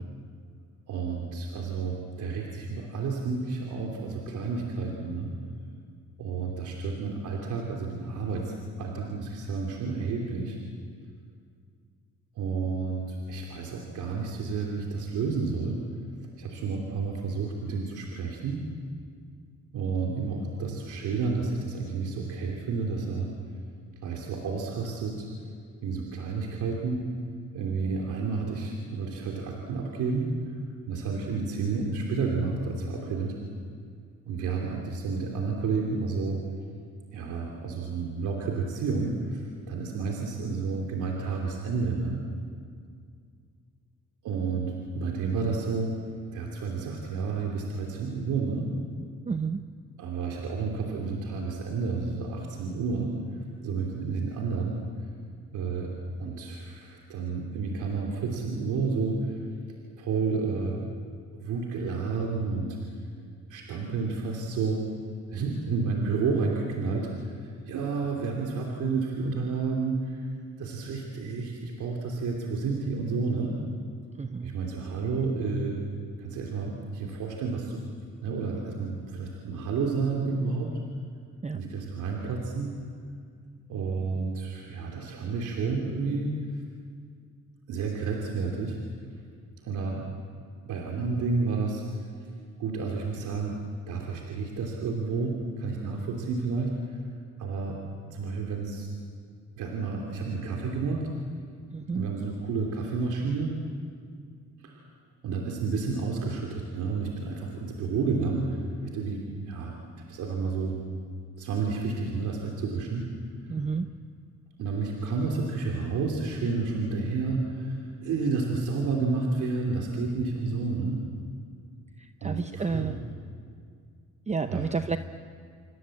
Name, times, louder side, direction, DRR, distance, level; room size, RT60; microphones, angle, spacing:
voice 1, 0.9-5.3 6.2-10.6 12.4-15.8 16.2-18.7 19.7-23.3 24.0-25.3 25.8-27.0 27.5-30.3 30.9-33.3 34.3-36.4 37.1-42.2 44.2-45.9 46.3-48.7 50.0-53.1 53.6-54.8 55.5-55.9 56.2-59.4 60.0-60.8 61.3-62.8 63.5-64.8 65.3-70.3 70.6-73.6 74.4-75.8 76.2-77.8 78.2-80.7 81.5-82.7 83.7-86.6 87.7-88.8 89.6-90.0 90.6-92.1 92.6-93.5 93.9-97.0 97.4-97.8 98.1-98.9 99.6-101.1 101.9-103.6 104.6-104.9 105.2-110.8 111.4-113.1 114.6-121.0 122.2-123.0 124.5-124.7, right 4 dB, 80° right, 0 dB, 3.0 m, -30 dB
voice 2, 49.3-49.6 74.2-74.5 81.4-81.6 101.7-102.1 113.5-113.9 122.0-123.0 124.3-125.0, right 5 dB, 25° right, 9 dB, 0.8 m, -30 dB
27.5 x 25.0 x 7.8 m, 2.2 s
cardioid pair, 90°, 30 cm